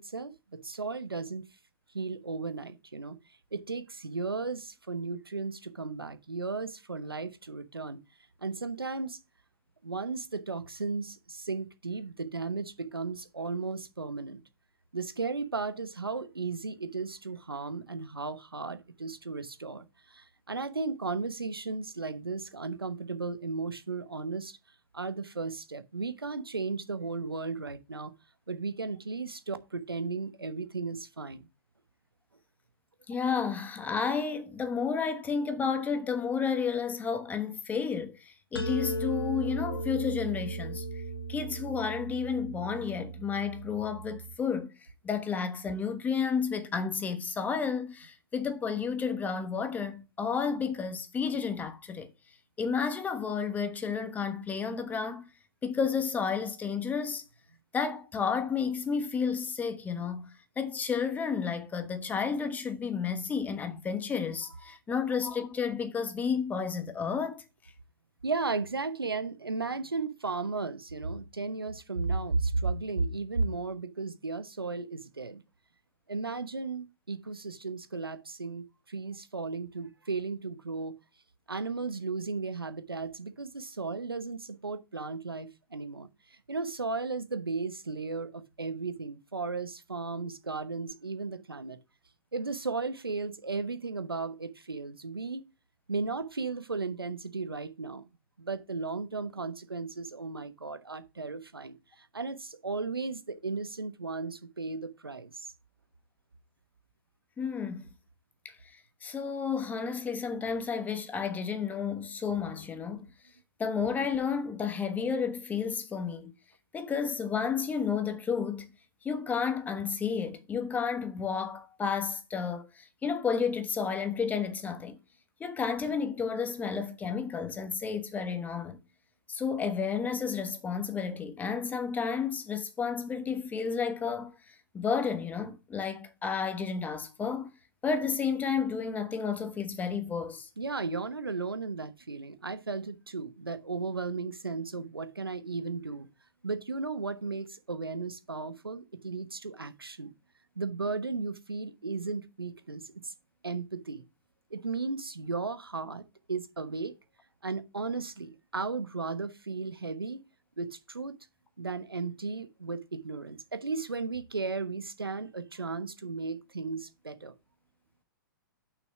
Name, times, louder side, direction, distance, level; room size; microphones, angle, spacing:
voice 1, 0.0-1.4 1.9-3.2 3.5-8.0 8.4-9.2 9.8-14.4 14.9-24.6 24.9-28.1 28.5-31.5 38.9-39.0 68.2-75.4 76.1-81.0 81.5-91.8 92.3-95.4 95.9-98.0 98.4-105.5 140.6-146.1 146.4-150.1 150.6-153.1 153.4-154.0 154.5-156.0 156.3-156.9 157.4-160.2 160.6-161.2 161.6-167.3, right 4 dB, 85° right, 1.0 m, -35 dB
voice 2, 33.1-40.8 41.3-44.7 45.0-52.1 52.6-55.3 55.6-57.2 57.7-67.5 107.4-107.9 108.4-113.1 113.6-116.3 116.7-118.7 119.0-125.0 125.4-128.8 129.3-137.5 137.8-140.5, left 6 dB, 15° left, 1.2 m, -31 dB
sound 1, 38.6-44.4, right 1 dB, 80° left, 1.9 m, -36 dB
6.4 x 6.1 x 5.8 m
figure-of-eight pair, 115°, 12 cm